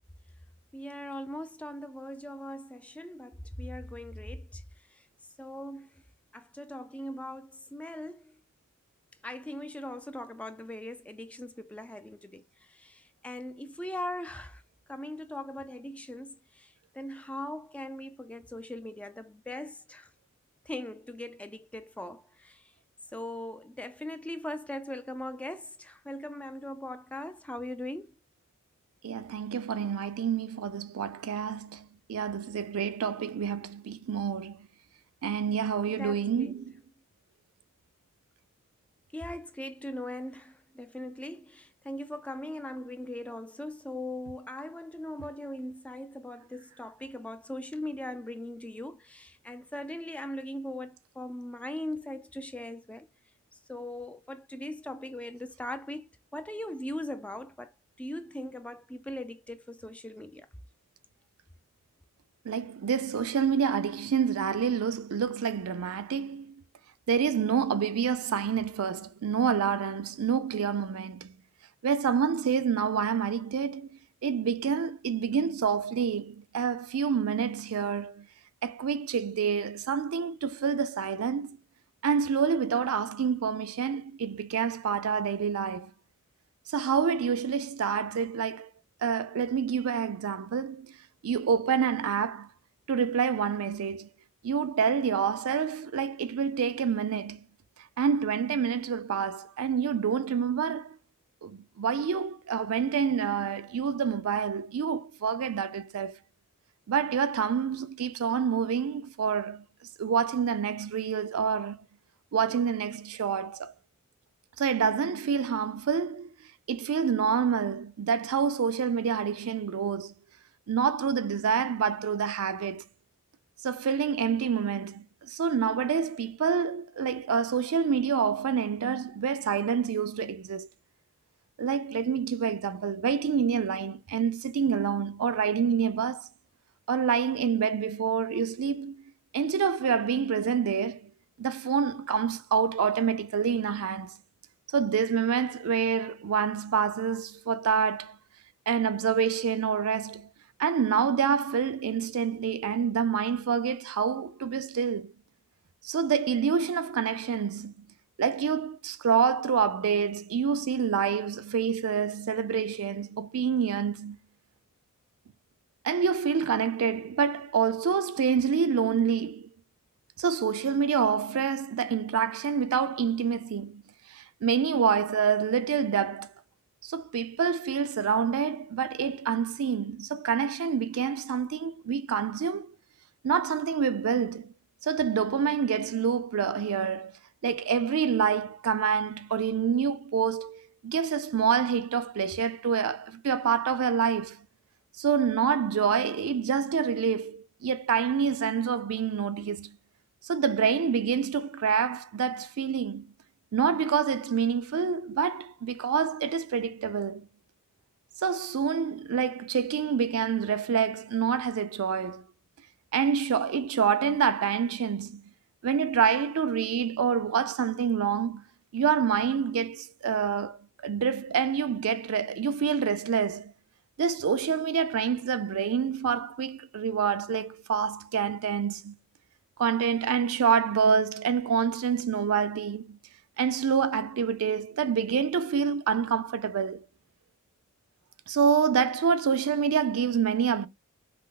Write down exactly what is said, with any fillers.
We are almost on the verge of our session, but we are going great. So, after talking about smell, I think we should also talk about the various addictions people are having today. And if we are coming to talk about addictions, then how can we forget social media? The best thing to get addicted for. So, definitely, first, let's welcome our guest. Welcome, ma'am, to our podcast. How are you doing? Yeah, thank you for inviting me for this podcast. Yeah, this is a great topic. We have to speak more. And yeah, how are you That's great. doing? Yeah, it's great to know, and definitely thank you for coming. And I'm doing great also. So, I want to know about your insights about this topic about social media I'm bringing to you, and certainly I'm looking forward for my insights to share as well. So, for today's topic, we're going to start with what are your views about what do you think about people addicted for social media? Like this social media addictions rarely looks, looks like dramatic. There is no obvious sign at first, no alarms, no clear moment. Where someone says now I am addicted, it begin it begins softly, a few minutes here, a quick check there, something to fill the silence, and slowly without asking permission, it becomes part of our daily life. So how it usually starts it like uh, let me give an example. You open an app to reply one message. You tell yourself like it will take a minute and twenty minutes will pass and you don't remember why you uh, went and uh, used the mobile. You forget that itself. But your thumbs keeps on moving for s- watching the next reels or watching the next shorts, so it doesn't feel harmful, it feels normal. That's how social media addiction grows, not through the desire but through the habits. So filling empty moments. So nowadays people like uh, social media often enters where silence used to exist. Like, let me give an example: waiting in a line and sitting alone, or riding in a bus, or lying in bed before you sleep. Instead of your being present there, the phone comes out automatically in our hands. So, these moments where once passes for thought and observation or rest, and now they are filled instantly, and the mind forgets how to be still. So the illusion of connections, like you scroll through updates, you see lives, faces, celebrations, opinions, and you feel connected, but also strangely lonely. So social media offers the interaction without intimacy, many voices, little depth. So people feel surrounded but it unseen. So connection became something we consume, not something we build. So the dopamine gets looped uh, here. Like every like, comment, or a new post gives a small hit of pleasure to a, to a part of your life. So not joy, it's just a relief, a tiny sense of being noticed. So the brain begins to crave that feeling, not because it's meaningful, but because it is predictable. So soon, like checking becomes reflex, not as a choice, and sho- it shortens the attentions. When you try to read or watch something long, your mind gets uh, drift, and you get re- you feel restless. This social media trains the brain for quick rewards like fast contents content and short bursts and constant novelty and slow activities that begin to feel uncomfortable. So that's what social media gives many up.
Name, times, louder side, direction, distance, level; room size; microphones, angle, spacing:
voice 1, 0.7-4.6 5.4-5.9 6.3-8.3 9.2-12.4 12.7-14.6 14.9-20.1 20.7-22.6 23.1-28.1 36.0-36.6 39.1-53.1 53.7-57.7 58.0-60.5, left 1 dB, 5° left, 0.3 m, -40 dB
voice 2, 29.0-34.7 35.2-36.7 62.5-66.5 67.1-71.3 71.8-73.9 74.2-78.3 78.6-81.6 82.0-85.9 86.7-88.7 89.0-90.9 91.2-92.5 92.9-94.1 94.4-97.5 98.0-101.0 101.4-106.2 106.9-109.6 110.0-111.8 112.3-113.7 114.6-116.3 116.7-120.1 120.7-122.8 123.6-130.7 131.6-136.3 136.9-139.0 139.3-141.1 141.4-144.2 144.7-148.2 148.7-150.3 150.6-155.1 155.8-157.9 158.2-164.2 165.8-169.5 170.2-173.8 174.1-176.3 176.8-182.7 183.2-184.5 184.8-187.1 187.4-194.5 195.0-199.8 200.2-203.1 203.5-207.3 208.2-212.2 212.9-215.3 215.6-218.4 218.7-223.5 224.0-229.0 229.6-233.0 233.4-236.9 238.3-240.7, right 7 dB, 75° right, 0.4 m, -27 dB
5.3 x 2.0 x 2.2 m
head